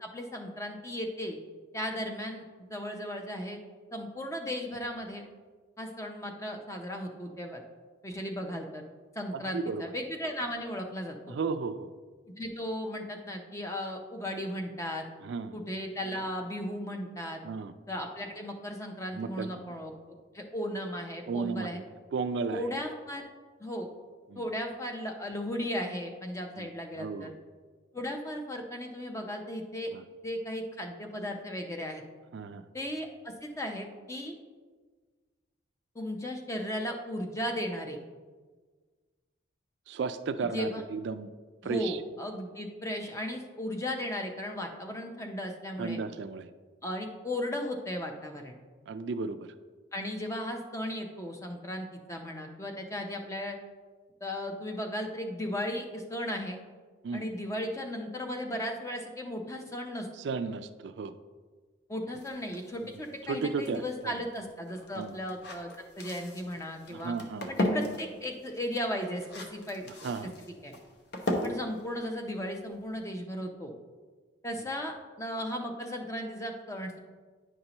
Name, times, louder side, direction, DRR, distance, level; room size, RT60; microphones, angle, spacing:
voice 1, 0.0-1.4 1.7-2.4 2.7-3.6 3.9-5.2 5.8-7.6 8.0-8.8 9.1-11.4 12.4-15.0 15.5-17.4 17.9-19.9 20.3-21.8 22.5-23.2 23.6-23.9 24.3-27.3 27.9-29.9 30.2-32.0 32.7-34.3 35.9-38.0 40.5-40.8 41.6-46.0 46.8-48.5 49.9-53.6 54.2-56.6 57.1-60.1 61.9-67.1 67.5-70.3 70.6-70.7 71.4-73.7 74.4-77.0, equal, 15° left, 3 dB, 0.6 m, -36 dB
voice 2, 9.3-9.8 11.3-11.9 15.2-15.6 17.4-17.7 19.1-19.7 21.3-21.8 22.1-22.6 24.3-24.4 26.6-26.7 27.0-27.3 29.9-30.0 32.3-32.6 39.9-41.3 41.6-42.0 45.8-46.5 48.9-49.5 57.0-57.2 60.2-61.2 63.3-64.1 65.0-65.1 66.9-67.5 70.0-70.3, right 4 dB, 60° right, 11 dB, 0.3 m, -34 dB
sound 1, 62.1-73.0, left 1 dB, 55° left, 0.8 m, -37 dB
9.4 x 5.4 x 2.9 m, 1.5 s
head